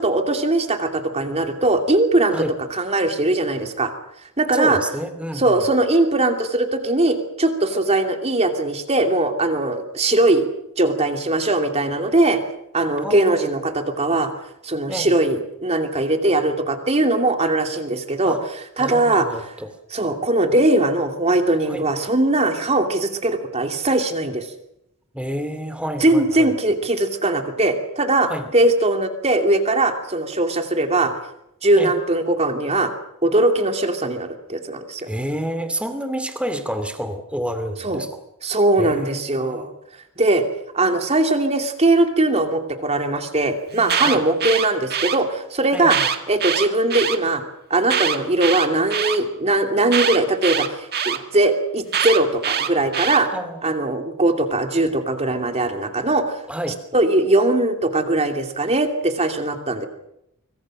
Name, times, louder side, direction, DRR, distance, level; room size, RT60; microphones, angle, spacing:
voice 1, 0.0-2.4 2.7-3.9 4.4-4.8 5.3-10.5 10.8-12.4 12.7-14.3 14.6-18.4 18.8-19.3 19.9-24.5 26.0-31.1 31.6-32.9 33.2-35.1 37.8-38.0 38.4-39.7 40.2-40.4 40.7-46.0 46.3-47.4 47.7-53.3 53.6-56.4 56.9-59.9, right 2 dB, 30° right, 6 dB, 2.8 m, -20 dB
voice 2, 4.5-5.7 13.0-13.4 14.9-15.2 18.3-18.4 18.8-19.8 21.7-21.8 25.1-26.5 28.2-28.5 31.8-31.9 35.1-38.1 38.8-39.8 44.0-44.2 45.7-46.1 53.3-53.7 56.5-56.8, equal, 5° right, 9 dB, 2.4 m, -29 dB
Alarm, 43.7-45.2 45.8-47.2 47.8-49.2 49.9-51.2 51.9-53.2, right 8 dB, 45° right, 1.9 m, -23 dB
25.0 x 24.5 x 6.4 m, 0.79 s
head